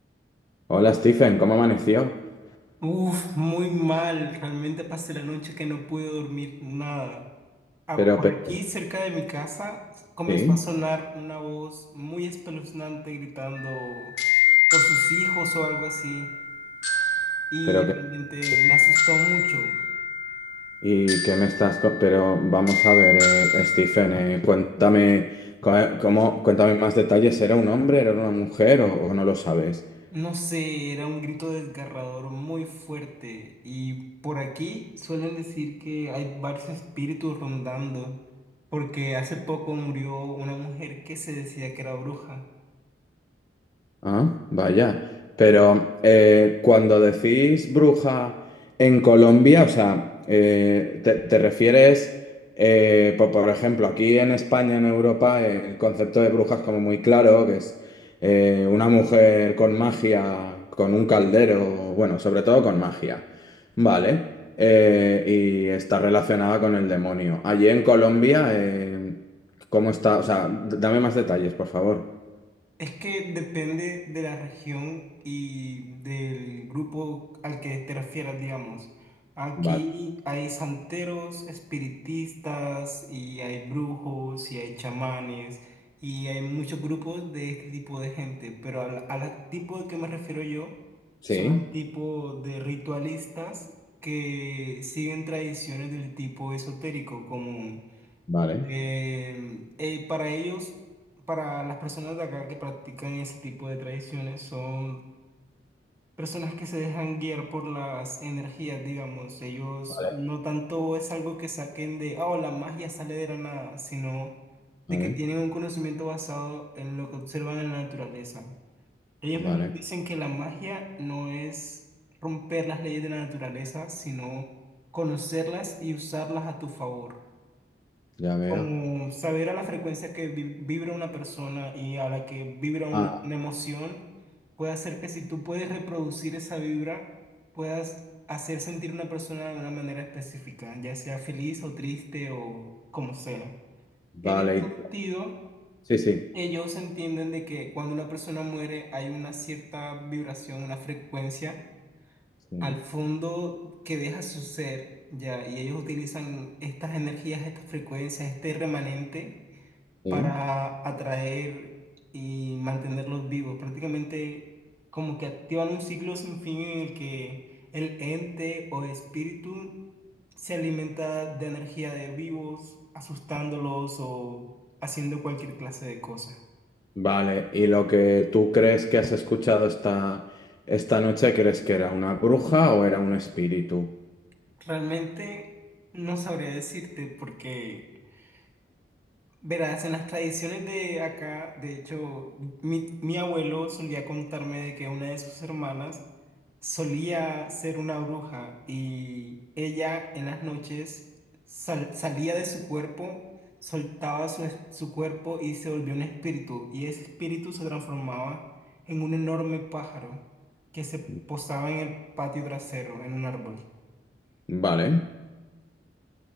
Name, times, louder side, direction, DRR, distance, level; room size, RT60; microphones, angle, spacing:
voice 1, 0.7-2.1 8.0-8.6 10.3-10.6 17.7-17.9 20.8-29.8 44.0-48.4 48.8-52.1 52.6-64.3 64.6-69.2 69.7-72.1 79.6-79.8 91.2-91.7 98.3-98.7 110.0-110.1 114.9-115.1 119.4-119.7 128.2-128.6 132.9-133.2 144.2-144.6 145.9-146.2 152.5-152.8 160.0-160.3 177.0-180.2 180.7-183.9 211.1-211.2 214.5-215.0, left 2 dB, 20° left, 7 dB, 0.3 m, -20 dB
voice 2, 2.8-7.2 7.9-9.8 10.2-14.1 14.7-16.3 17.5-19.7 30.1-38.1 38.7-42.4 72.8-78.9 79.4-90.7 91.3-93.6 94.0-97.8 98.6-100.7 101.3-105.0 106.2-114.3 114.9-118.5 119.2-121.8 122.2-124.5 124.9-127.2 128.5-134.0 134.6-137.0 137.5-138.0 138.3-143.5 144.2-145.3 146.3-151.6 152.6-153.6 153.8-154.8 155.1-159.3 160.1-161.7 162.1-164.4 164.9-169.7 170.4-174.5 174.8-176.4 184.6-185.4 185.9-187.8 188.1-188.4 189.4-196.0 196.6-201.0 201.5-203.2 203.6-208.4 208.9-210.2 210.7-213.6, equal, 15° right, 3 dB, 1.1 m, -32 dB
sound 1, 13.6-24.0, left 10 dB, 70° left, 1.1 m, -23 dB
20.0 x 8.4 x 2.6 m, 1.3 s
head